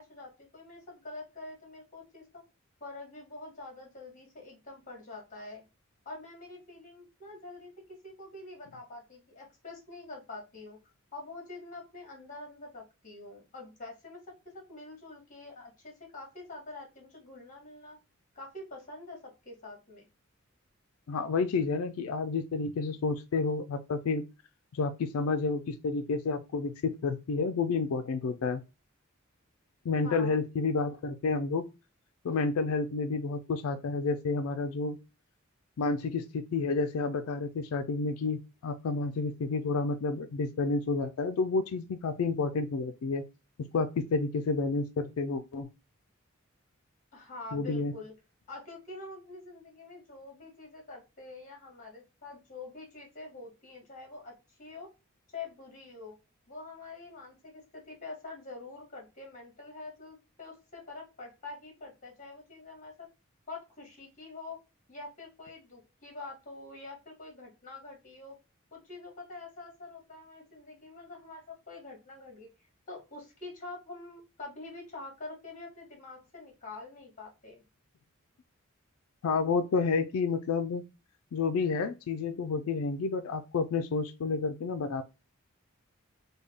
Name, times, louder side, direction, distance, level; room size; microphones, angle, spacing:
voice 1, 0.0-2.4 2.8-5.6 6.0-10.8 11.1-14.2 14.5-18.0 18.3-20.0 30.0-30.3 47.1-48.1 48.5-54.9 55.3-56.1 56.5-63.1 63.5-64.6 64.9-68.4 68.7-72.5 72.9-77.6, left 3 dB, 35° left, 1.5 m, -46 dB
voice 2, 21.1-24.2 24.7-28.6 29.8-31.7 32.2-35.0 35.8-43.2 43.6-45.7 47.5-47.9 79.2-80.9 81.3-85.0, left 4 dB, 85° left, 0.4 m, -30 dB
3.4 x 2.2 x 3.5 m
head